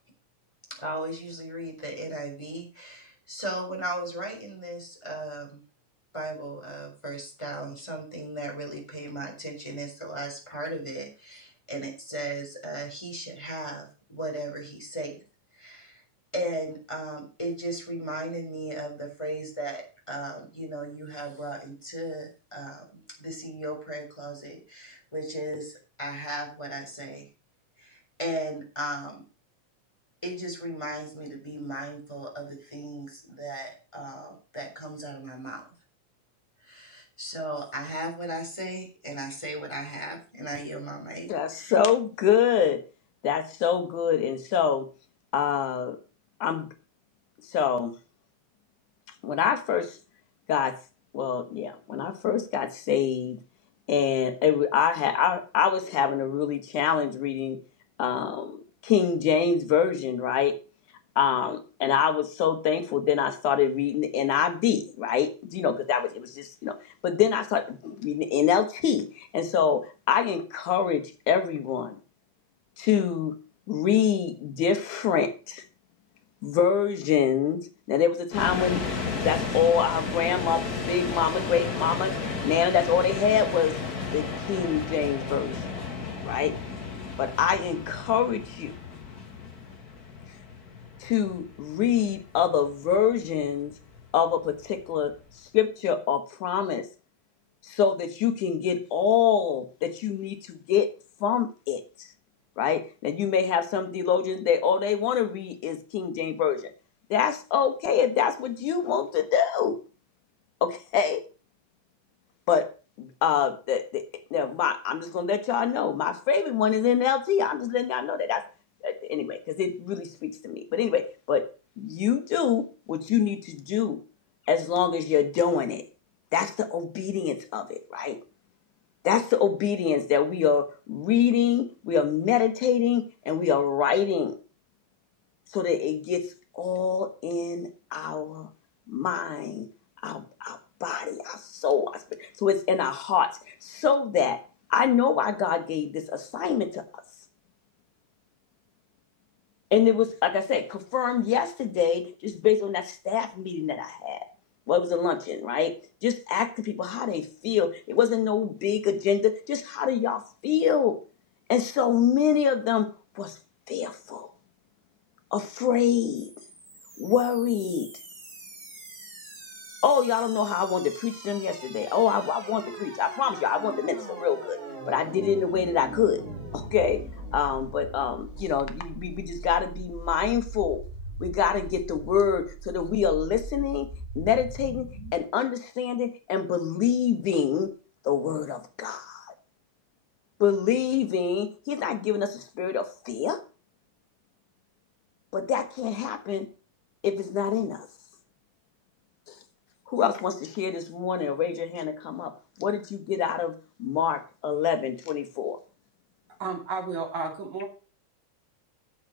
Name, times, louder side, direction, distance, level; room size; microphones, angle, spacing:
voice 1, 0.7-5.6 6.1-15.2 15.5-16.0 16.3-27.3 27.8-29.2 30.2-35.7 36.6-41.8, right 1 dB, 10° left, 3.9 m, -36 dB
voice 2, 41.3-42.8 43.2-44.9 45.3-46.0 46.4-46.7 47.5-47.9 49.2-50.0 50.5-50.8 51.1-53.4 53.9-57.6 58.0-60.5 61.2-66.8 67.0-72.0 72.8-73.4 73.7-75.6 76.4-78.8 79.2-82.1 82.4-83.8 84.1-85.8 86.2-86.6 87.2-88.7 91.0-93.7 94.1-95.1 95.5-96.9 97.6-100.9 101.2-102.1 102.6-106.7 107.1-109.8 110.6-111.2 112.5-112.7 113.0-114.0 114.3-118.4 118.8-121.5 121.8-124.0 124.5-125.8 126.3-128.2 129.0-134.3 135.5-138.5 138.9-139.7 140.0-144.4 144.7-146.8 149.7-154.2 154.7-155.8 156.0-161.0 161.5-162.9 163.2-163.4 163.7-164.3 165.3-166.3 167.0-167.9 169.8-174.6 174.9-176.2 176.5-177.0 177.3-180.8 181.2-187.7 188.0-189.3 190.4-193.4 195.3-196.5 197.0-197.9 199.9-202.3 202.6-205.6, left 8 dB, 90° left, 2.8 m, -25 dB
sound 1, 78.3-95.3, left 4 dB, 35° left, 2.1 m, -34 dB
sound 2, 166.2-185.2, right 2 dB, 25° right, 3.2 m, -40 dB
voice 3, 206.4-207.7, right 4 dB, 75° right, 4.1 m, -32 dB
9.5 x 7.3 x 6.5 m
omnidirectional pair, 3.4 m